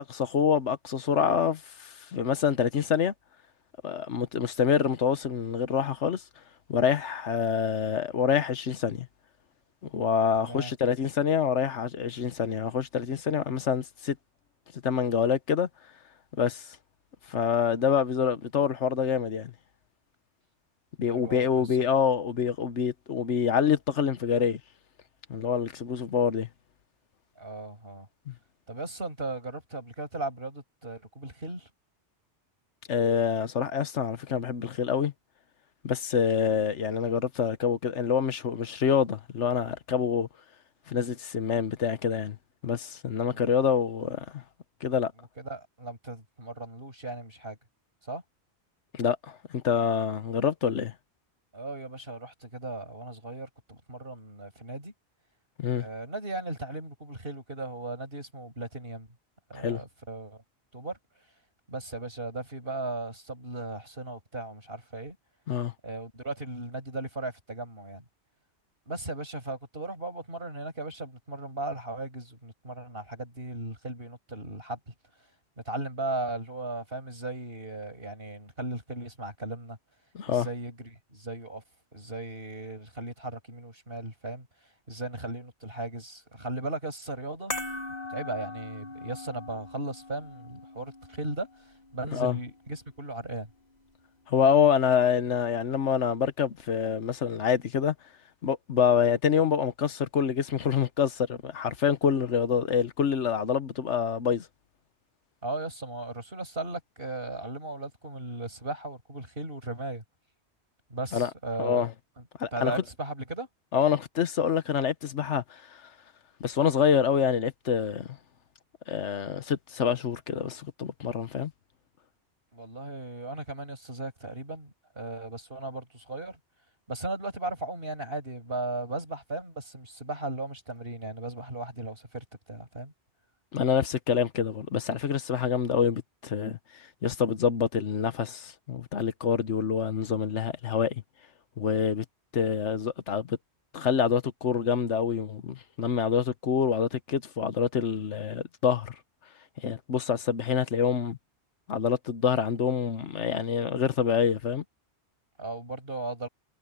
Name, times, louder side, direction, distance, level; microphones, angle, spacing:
voice 1, 0.0-3.1 3.8-6.2 6.7-9.1 9.8-14.2 14.7-15.7 16.4-16.8 17.3-19.5 21.0-24.6 25.3-26.5 28.3-28.4 32.9-35.1 35.8-40.3 40.9-42.4 42.6-44.4 44.8-45.1 48.9-50.9 55.6-55.9 59.5-59.8 65.5-65.7 80.1-80.5 92.1-92.4 94.3-97.9 98.4-104.5 111.1-111.3 111.6-111.9 112.4-112.8 113.7-115.8 116.4-118.2 118.9-121.5 133.5-141.0 141.6-142.0 142.3-143.4 143.7-148.9 149.6-151.2 151.7-154.6, left 7 dB, 90° left, 1.3 m, -26 dB
voice 2, 10.4-10.7 21.1-21.9 27.4-28.1 28.7-31.7 43.3-43.4 45.4-47.6 48.0-48.2 51.5-54.9 55.8-59.1 59.5-60.4 60.7-61.0 61.7-65.2 65.8-68.0 68.9-74.9 75.6-79.8 80.3-81.6 81.9-84.5 84.9-87.5 88.1-93.5 105.4-110.0 110.9-111.9 112.5-113.5 122.5-126.4 126.9-132.9 155.4-156.3, right 2 dB, 55° right, 6.7 m, -37 dB
sound 1, 87.5-93.9 94.2-94.3, left 2 dB, 50° left, 4.4 m, -41 dB
omnidirectional pair, 1.2 m